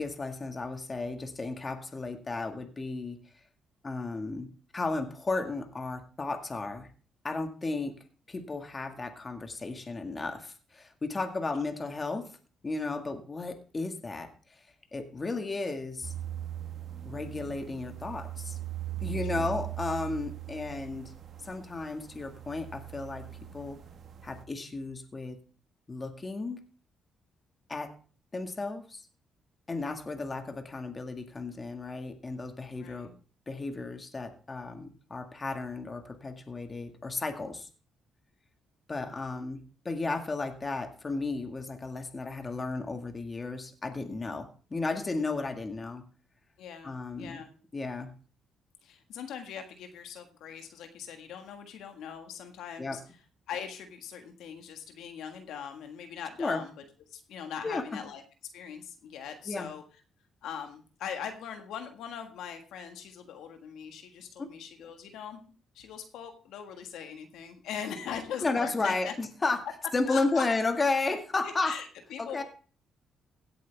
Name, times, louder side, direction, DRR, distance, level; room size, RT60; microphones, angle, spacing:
voice 1, 0.0-3.2 3.8-6.9 7.2-8.0 8.3-12.3 12.6-14.6 14.9-16.1 17.1-18.6 19.0-21.1 21.4-23.3 23.5-23.8 24.2-25.4 25.9-26.6 27.7-27.9 28.3-29.0 29.7-33.1 33.5-37.7 38.9-46.0 46.8-47.4 47.7-48.1 52.8-53.0 56.4-56.6 57.6-58.0 59.5-59.7 64.4-64.5 68.4-69.7 69.9-71.8 72.2-72.4, left 3 dB, 30° left, 6 dB, 1.9 m, -33 dB
sound 1, 16.0-24.4, right 13 dB, 55° right, 1.3 m, -40 dB
voice 2, 32.8-33.1 46.6-47.5 48.8-53.0 53.5-56.7 57.1-58.2 58.5-59.8 60.4-65.4 65.7-69.1 70.1-70.4 71.7-72.4, left 8 dB, 85° left, 6 dB, 1.7 m, -41 dB
16.5 x 7.9 x 3.4 m, 0.38 s
cardioid pair, 90°, 0 cm